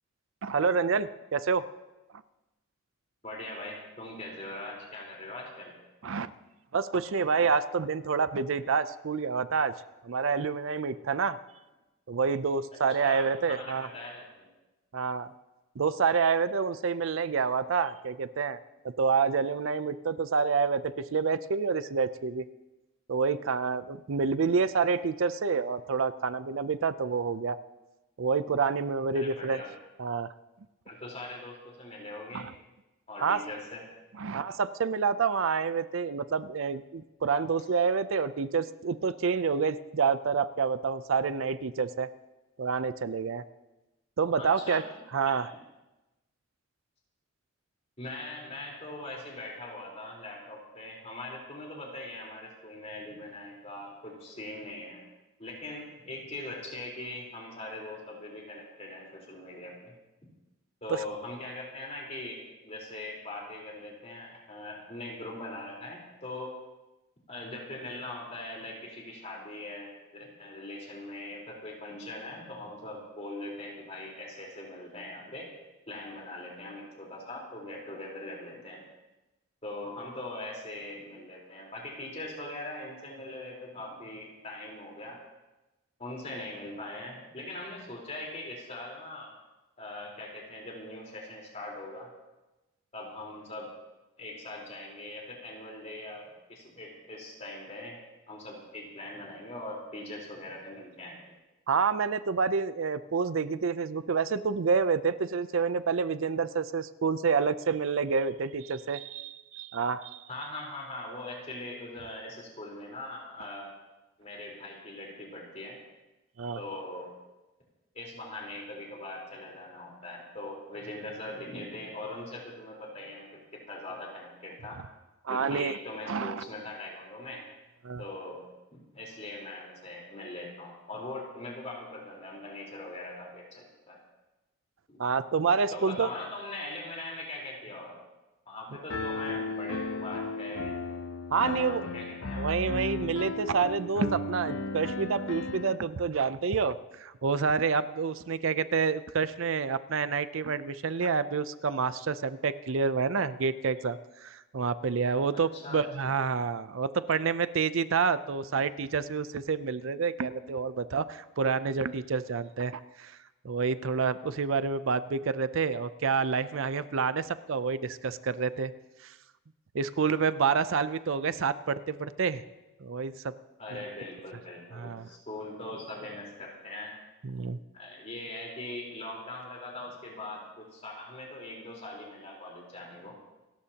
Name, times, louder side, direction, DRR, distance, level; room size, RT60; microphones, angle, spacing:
voice 1, 0.4-1.7 6.0-6.3 6.7-9.7 10.0-11.4 12.1-13.9 14.9-15.3 15.8-18.6 19.0-22.4 23.1-27.6 28.2-29.6 30.0-30.3 32.3-32.5 33.2-33.4 34.2-42.1 42.6-43.5 44.2-44.8 45.1-45.5 101.7-110.2 116.4-116.6 125.2-125.8 126.1-126.4 127.8-128.0 135.0-136.1 141.3-141.8 142.4-163.1 163.4-168.7 169.7-172.4 172.8-173.1 174.8-175.1 177.2-177.6, right 5 dB, 75° right, 14 dB, 0.5 m, -28 dB
voice 2, 3.2-5.7 12.9-14.5 29.1-29.7 30.8-32.5 33.1-33.8 44.4-44.8 45.3-45.4 48.0-55.0 55.4-59.9 60.8-66.5 67.3-75.5 75.9-78.8 79.6-85.2 86.0-89.3 89.8-92.1 92.9-93.7 94.2-98.0 98.3-101.2 110.3-113.7 114.2-115.8 116.5-117.2 117.9-124.8 125.3-127.5 128.0-134.0 134.9-135.0 135.7-138.0 138.5-141.0 141.3-142.5 148.2-148.3 155.3-156.2 173.6-176.9 177.7-183.1, left 2 dB, 30° left, -2 dB, 4.1 m, -41 dB
Piano, 138.9-145.7, left 2 dB, 80° left, 0.8 m, -35 dB
28.0 x 13.5 x 2.9 m, 1.0 s
head